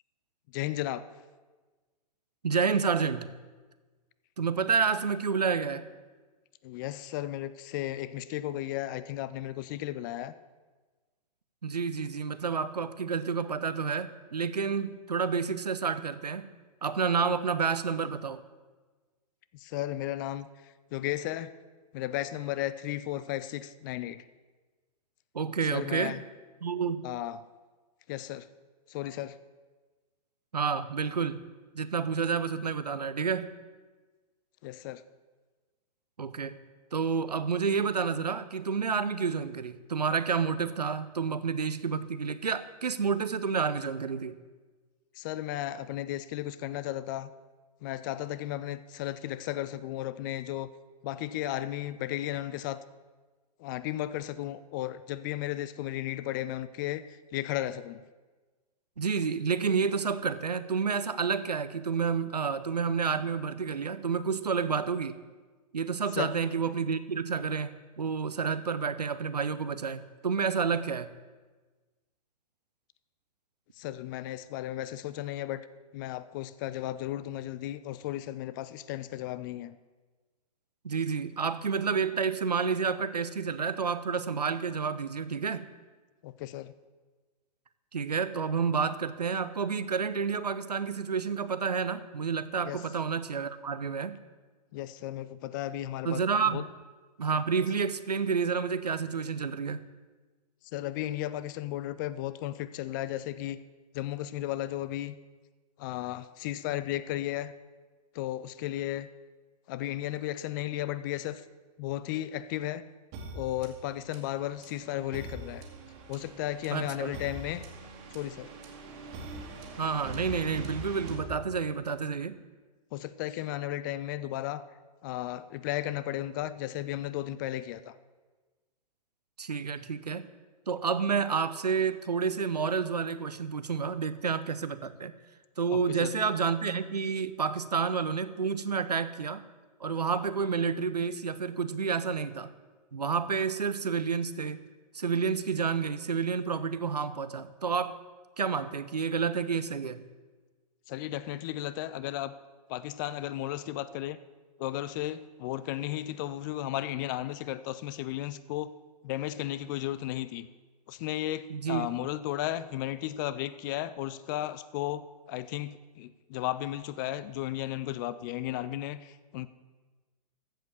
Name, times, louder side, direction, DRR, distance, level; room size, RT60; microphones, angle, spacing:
voice 1, 0.5-1.1 6.6-10.3 19.5-21.5 21.9-24.2 25.6-26.2 27.0-27.4 28.1-28.5 28.9-29.4 34.6-35.0 45.1-47.3 47.8-50.7 51.0-52.8 53.6-58.0 66.2-66.3 73.7-75.7 75.9-79.8 86.2-86.7 92.6-92.8 94.7-96.6 100.7-103.6 103.9-105.2 105.8-107.5 108.1-109.1 109.7-111.4 111.8-112.8 113.3-115.6 116.1-117.6 118.1-118.5 122.9-124.6 125.0-127.9 135.7-136.1 150.9-152.3 152.7-154.2 154.6-158.7 159.0-160.5 160.9-169.5, left 14 dB, 30° left, 15 dB, 0.4 m, -34 dB
voice 2, 2.4-3.3 4.4-5.9 11.6-16.5 16.8-18.4 25.3-26.1 26.6-27.1 30.5-31.4 31.7-33.5 36.2-36.6 36.9-44.4 59.0-65.2 65.7-71.1 80.8-85.7 87.9-94.2 96.0-96.6 97.2-99.8 116.7-117.1 119.8-122.4 129.4-130.3 130.7-135.1 135.6-139.4 139.8-142.5 142.9-144.6 144.9-148.0 148.4-150.1 161.5-161.9, right 6 dB, 80° right, 13 dB, 0.7 m, -29 dB
sound 1, 113.1-122.0, right 2 dB, 35° right, 1.9 m, -43 dB
14.5 x 5.2 x 7.2 m, 1.3 s
figure-of-eight pair, 110°, 21 cm